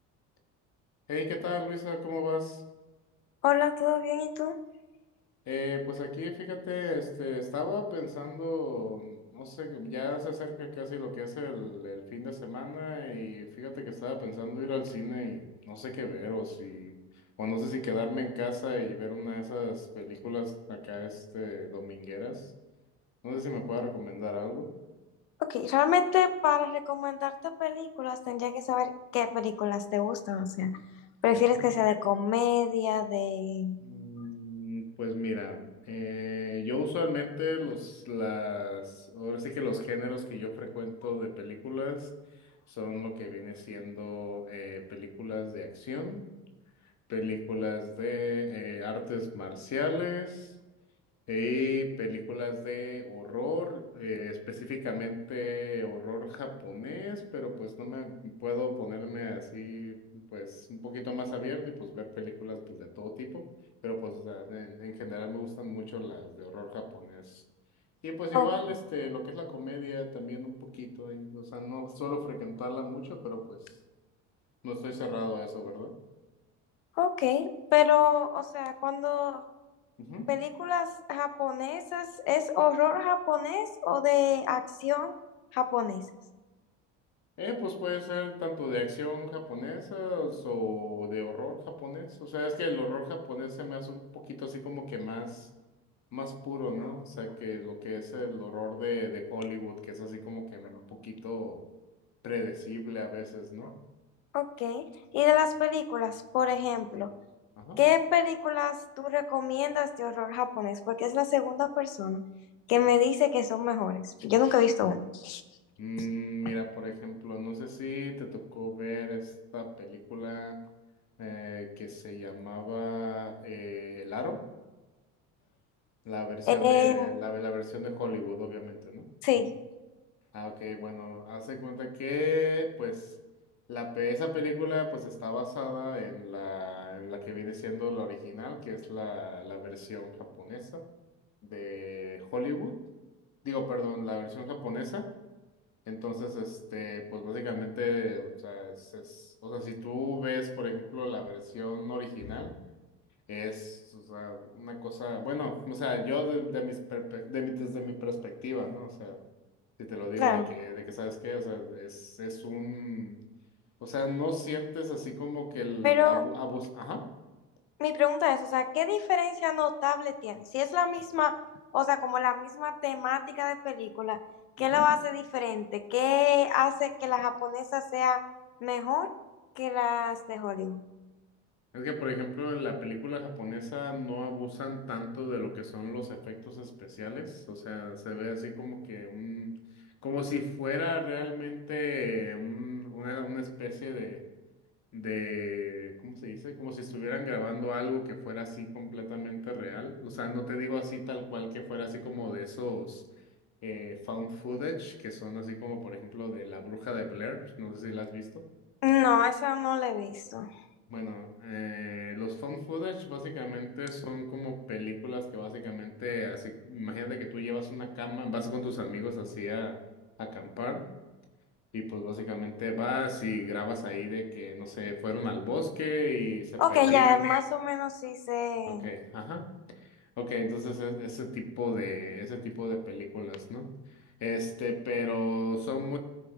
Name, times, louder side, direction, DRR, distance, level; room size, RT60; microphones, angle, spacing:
voice 1, 1.1-2.6 5.5-16.9 17.4-22.5 23.2-24.7 31.5-31.6 33.8-42.1 42.7-46.2 47.1-50.5 51.3-60.0 60.3-63.5 63.8-67.4 68.0-73.6 74.6-75.9 80.0-80.3 87.4-95.5 96.1-101.6 102.2-103.7 107.6-107.8 115.8-120.6 121.2-124.4 126.0-129.0 130.3-133.1 133.7-140.1 140.4-140.8 141.4-142.7 143.4-145.1 145.9-152.6 153.3-159.2 159.8-163.2 163.8-167.0 174.6-174.9 181.7-189.5 190.0-194.2 194.9-203.0 203.6-208.4 210.9-219.8 220.2-220.9 221.7-227.1 228.7-229.5 229.8-229.9 230.2-233.7 234.2-236.0, left 3 dB, 50° left, 5 dB, 1.5 m, -35 dB
voice 2, 3.4-4.6 25.5-30.8 31.2-33.8 68.3-68.5 77.0-79.4 80.3-85.1 85.5-86.0 104.3-104.8 105.1-107.1 107.8-112.2 112.7-115.4 126.5-127.1 129.2-129.5 160.2-160.5 165.8-166.2 167.8-171.3 171.7-174.2 174.6-178.2 178.6-179.1 179.6-180.8 208.8-210.5 226.6-228.9, left 10 dB, 85° left, 11 dB, 0.8 m, -27 dB
14.0 x 4.8 x 3.5 m, 1.1 s
supercardioid pair, 90°, 36 cm